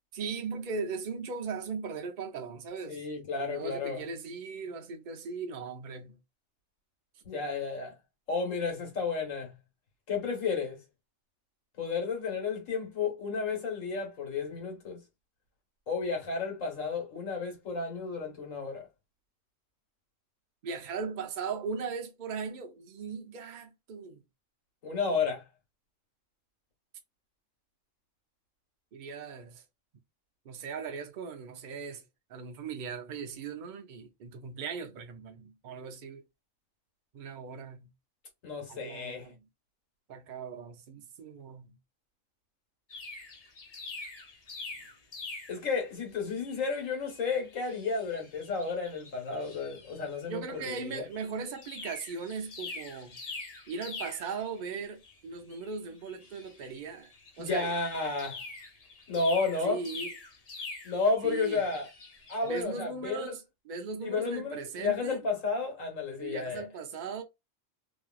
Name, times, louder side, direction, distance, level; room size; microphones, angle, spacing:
voice 1, 0.1-3.0 3.4-6.2 20.6-24.2 28.9-29.6 30.5-32.0 32.3-36.2 37.1-37.9 38.7-39.4 40.1-41.8 50.3-53.2 53.7-57.1 57.4-57.7 59.6-60.1 61.2-61.6 62.5-65.2 66.2-67.2, right 5 dB, 65° right, 0.4 m, -38 dB
voice 2, 2.9-4.0 7.2-7.9 8.3-9.5 10.1-10.8 11.8-15.0 15.9-18.9 24.8-25.5 38.4-39.3 45.5-51.0 57.4-58.4 59.1-59.8 60.8-61.9 62.3-63.3 64.0-66.7, left 4 dB, 80° left, 1.5 m, -32 dB
sound 1, 42.9-45.9 46.4-46.6 46.9-50.3 50.6-50.7 51.1-62.6, left 3 dB, 45° left, 0.5 m, -45 dB
3.0 x 2.5 x 2.3 m
omnidirectional pair, 1.4 m